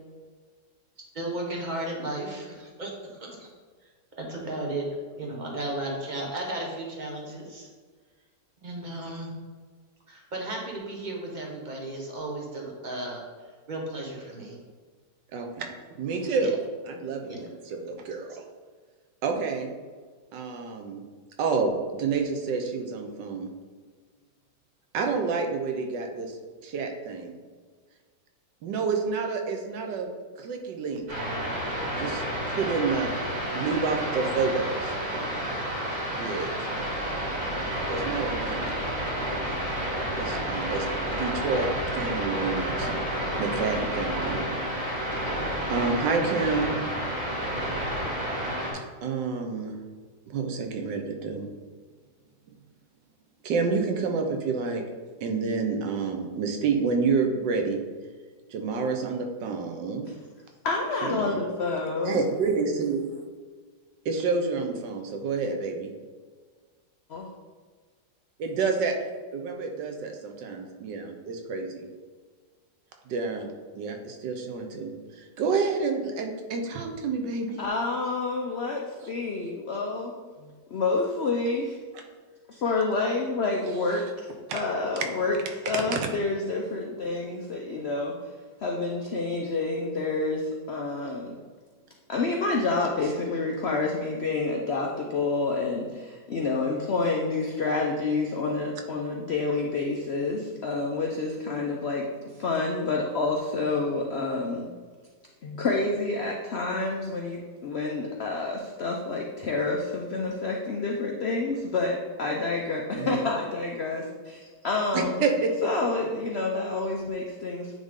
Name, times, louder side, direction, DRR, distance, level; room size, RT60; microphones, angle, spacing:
voice 1, 1.1-2.9 3.2-3.5 4.1-4.8 5.1-7.7 8.6-9.3 10.1-13.2 13.7-14.6 16.4-16.5 17.3-17.4, right 1 dB, 30° right, -1 dB, 1.2 m, -34 dB
voice 2, 15.3-16.6 16.9-18.3 19.2-19.7 20.3-21.1 21.4-23.5 24.9-26.4 26.6-27.4 28.6-30.1 30.4-31.0 32.0-33.1 33.5-34.9 36.2-36.7 37.9-38.6 40.2-40.9 41.2-43.0 43.4-44.7 45.7-46.8 49.0-49.7 50.3-51.5 53.4-54.8 55.2-57.8 58.5-60.1 61.0-61.4 62.0-63.1 64.0-65.9 68.4-68.9 69.3-71.9 73.1-73.5 73.7-77.6 83.9-84.0 84.5-84.6 85.7-86.0 113.0-113.3 114.9-115.5, right 4 dB, 90° right, 4 dB, 1.5 m, -29 dB
sound 1, 31.1-48.7, right 1 dB, 55° right, 2.6 m, -30 dB
voice 3, 60.6-62.2 67.1-67.3 77.6-81.8 82.5-84.3 84.5-85.4 85.6-88.2 88.6-91.3 92.1-102.1 102.4-104.7 105.4-115.3 115.6-117.8, left 3 dB, 65° left, 0 dB, 0.6 m, -28 dB
9.2 x 3.6 x 3.7 m, 1.5 s
omnidirectional pair, 1.9 m